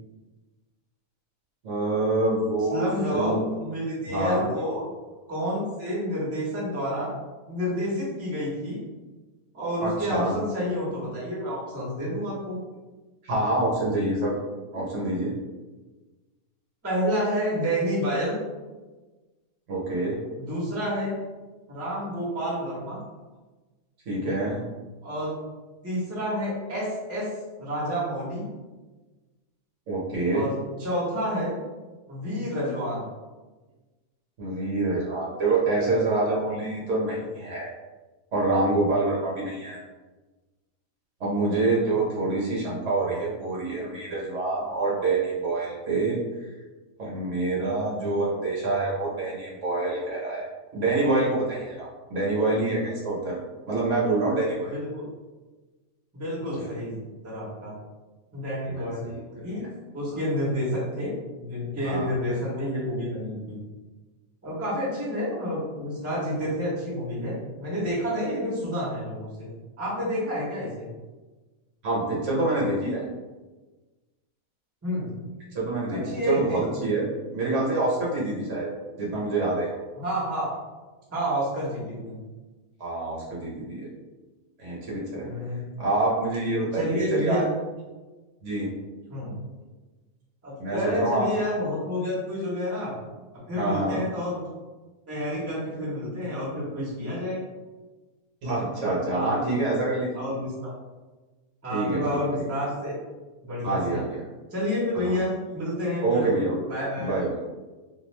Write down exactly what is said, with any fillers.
अ, वो film. Slumdog millionaire हाँ। को कौन से निर्देशक द्वारा निर्देशित की गई थी? और उसके अच्छा। ऑप्शंस चाहिए हो तो बताइए, मैं ऑप्शंस दे दूं आपको। हाँ हाँ, ऑप्शन चाहिए सर। ऑप्शन दीजिए। पहला है डैनी बायल। ओके। दूसरा है राम गोपाल वर्मा। ठीक है। और तीसरा है एस एस राजामौली। ओके। और चौथा है वी रजवान। वी रजवान, देखो एस एस राजामौली तो नहीं है और राम गोपाल वर्मा भी नहीं है। अब मुझे जो थोड़ी सी शंका हो रही है वो हो रही है वी रजवान और डैनी बॉयल पे। पर मेरा जो अंदेशा है वो डैनी बॉयल कह रहा है। डैनी बॉयल को बताइए जनाब, डैनी बॉयल ही है क्या इसका उत्तर? मतलब मैं बोल रहा हूँ डैनी बॉयल। बिल्कुल, बिल्कुल सही चलिए, उत्तर आपका। डैनी बड़ा बॉयल सही उत्तर ही दिया। उसके निर्देशक थे, जिनके हाँ निर्देशन में ये मूवी बनी थी। और काफी अच्छी है, और पुरस्कार जीते थे, अच्छी मूवी है। मैंने देखा नहीं लेकिन सुना है लोगों से। आपने देखा है क्या इसे? हाँ, पिक्चर तो मैंने देखी है। हम्म। पिक्चर तो मैंने देखी, अच्छी है पिक्चर तो हिंदी। बहुत अच्छी है। मेरे ख्याल से ऑस्कर जीती थी शायद, जितना मुझे याद है। हाँ हाँ। हाँ, ऑस्कर जीती थी। हाँ, ऑस्कर जीती थी ये। नहीं, अच्छी पिक्चर है। हम्म। आप मुझे ये बताइए, चलिए चलिए ये। आज। जी। हम्म। अब मैं कह सोच रहे रहा हूँ चलिए आपसे। यार, बहुत हो गया क्विज वगैरह। अब फिर हाँ मिलते हाँ। हैं तो और कुछ तैयारी करके फिर मिलते हैं और फिर क्विज किया जाए। अच्छा अच्छा, हाँ ठीक है, ऐसा कर लीजिए। और विस्तार। हाँ, ठीक है थोड़ा ठीक और है ठीक है। विस्तार से, बढ़िया हाँ जी से। हाँ जी हाँ जी। चलिए फिर हाँ हाँ। भैया, मिलते हैं फिर। ओके भैया, okay. Bye bye. Bye bye.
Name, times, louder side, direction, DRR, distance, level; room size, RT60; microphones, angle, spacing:
voice 1, 1.6-2.9 3.1-3.4 4.0-4.5 9.8-10.4 13.2-14.4 14.7-15.3 19.7-20.2 24.1-24.6 29.9-30.4 34.4-37.7 38.3-39.8 41.2-46.5 47.0-50.4 50.7-53.4 53.7-54.7 56.6-56.7 58.6-59.5 61.8-62.1 71.8-73.0 75.5-78.7 79.0-79.7 82.8-83.9 84.6-85.3 85.8-87.4 88.4-88.7 90.6-91.2 93.5-94.0 98.4-100.2 101.7-102.5 103.6-104.2 105.0-105.2 106.0-106.6 106.9-107.5, right 2 dB, 65° right, -5 dB, 1.1 m, -26 dB
voice 2, 2.7-3.3 3.6-4.8 5.3-7.1 7.5-8.8 9.5-12.6 16.8-18.4 20.4-21.1 21.7-23.0 25.0-25.3 25.8-27.3 27.6-28.4 30.3-30.5 30.8-31.5 32.1-33.0 41.9-42.0 54.7-55.1 56.1-57.0 57.2-57.7 58.3-59.1 59.4-59.6 59.9-61.1 61.4-63.6 64.4-69.5 69.8-70.9 74.8-75.1 75.9-76.7 79.9-80.5 81.1-82.2 85.2-85.6 86.7-87.4 89.1-89.4 90.4-92.9 93.5-94.4 95.1-97.4 99.1-99.3 100.1-100.7 101.6-103.0 103.4-104.0 104.5-106.3 106.7-107.1, equal, 15° right, -6 dB, 0.6 m, -29 dB
2.4 x 2.3 x 3.1 m, 1.2 s
omnidirectional pair, 1.5 m